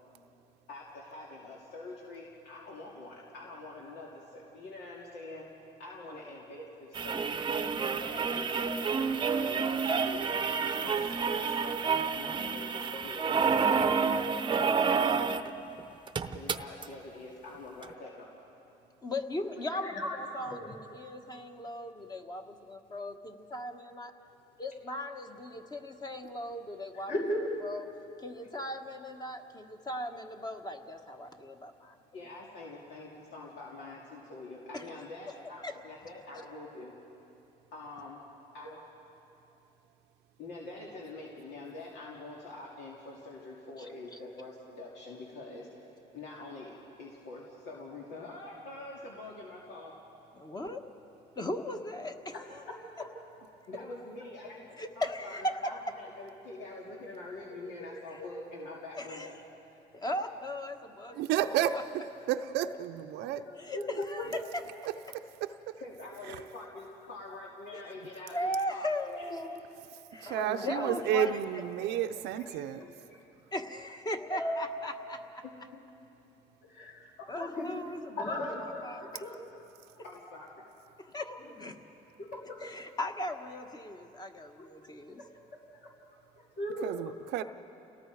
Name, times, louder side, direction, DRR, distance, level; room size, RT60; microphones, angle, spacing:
voice 1, 0.7-5.5 5.8-7.5 7.8-10.2 10.6-14.0 14.6-15.2 16.2-18.3 20.5-20.7 32.1-37.0 37.7-38.2 38.5-38.8 40.4-45.9 46.1-49.9 53.7-54.6 54.9-59.4 65.8-68.9 69.1-69.3 71.0-71.4 71.9-72.0 72.5-73.2 75.4-75.8 77.2-77.3 79.1-79.2 80.0-80.6, left 2 dB, 85° left, -3 dB, 2.5 m, -45 dB
sound 1, 6.9-15.5 15.8-15.9 16.1-16.8 17.8-17.9, right 5 dB, 30° right, 0.8 m, -29 dB
voice 2, 19.0-20.6 20.9-24.1 24.6-27.1 27.6-27.9 28.2-32.0 34.7-34.8 35.6-35.7 43.8-44.2 50.3-50.8 51.3-52.7 54.8-55.5 58.1-58.2 58.9-59.4 59.9-61.2 63.5-64.3 67.7-67.8 68.3-69.1 70.1-71.6 73.5-75.4 77.3-79.2 81.0-81.8 82.6-85.2, left 1 dB, 25° left, 5 dB, 1.4 m, -38 dB
voice 3, 19.7-20.2 20.6-20.7 27.1-27.5 52.7-53.1 58.2-58.3 63.5-64.3 69.0-69.5 70.2-70.9 74.2-74.7 76.6-77.7 78.2-79.3 81.2-81.6 82.2-82.7 84.6-84.7 85.2-85.3 85.8-85.9 86.4-86.9, left 1 dB, 50° left, -3 dB, 6.0 m, -37 dB
voice 4, 61.1-63.5 65.4-65.5 66.3-66.4 69.9-72.8 86.8-87.4, right 10 dB, 85° right, 7 dB, 0.7 m, -31 dB
30.0 x 18.0 x 4.8 m, 2.8 s
cardioid pair, 110°, 17 cm